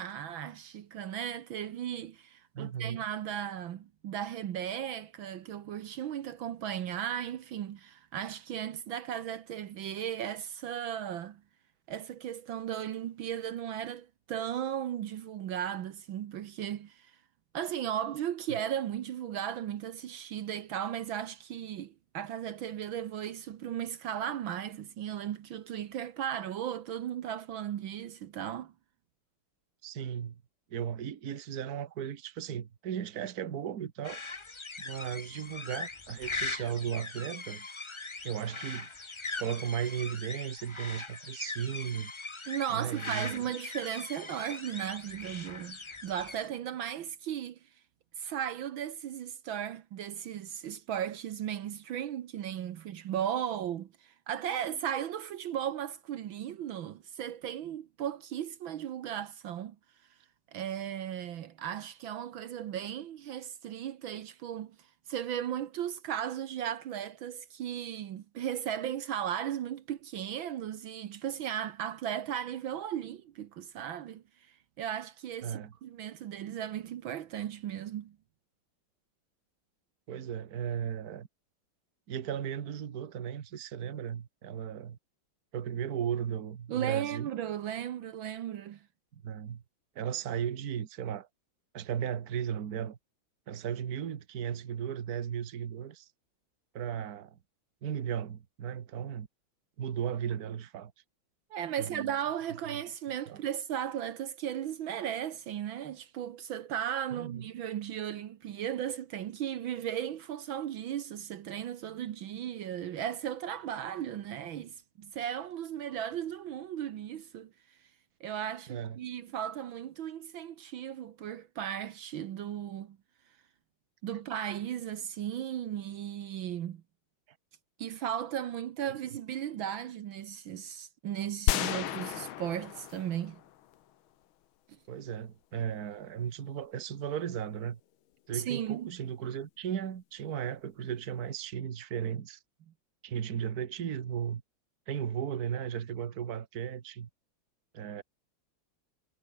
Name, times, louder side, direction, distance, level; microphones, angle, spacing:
voice 1, 0.0-11.4 11.9-17.1 17.5-28.7 42.5-47.6 48.2-59.8 60.5-78.2 86.7-88.8 101.5-117.5 118.2-123.0 124.0-126.8 127.8-133.4 138.3-138.9, right 10 dB, 70° right, 1.7 m, -36 dB
voice 2, 2.5-3.1 18.5-18.6 29.8-30.4 30.7-34.2 34.8-37.7 38.2-38.9 39.4-42.1 42.7-43.4 75.4-75.7 80.1-81.3 82.1-85.0 85.5-87.3 89.1-89.6 89.9-91.3 91.7-93.0 93.5-96.1 96.7-97.4 97.8-99.3 99.8-100.9 101.8-102.1 103.3-103.4 107.1-107.5 118.7-119.0 134.9-137.8 138.3-142.4 143.0-144.4 144.9-147.1 147.7-148.0, right 9 dB, 50° right, 1.6 m, -36 dB
sound 1, 34.0-46.5, left 3 dB, 25° left, 0.7 m, -41 dB
sound 2, 131.5-133.7, left 12 dB, 80° left, 1.8 m, -32 dB
omnidirectional pair, 2.3 m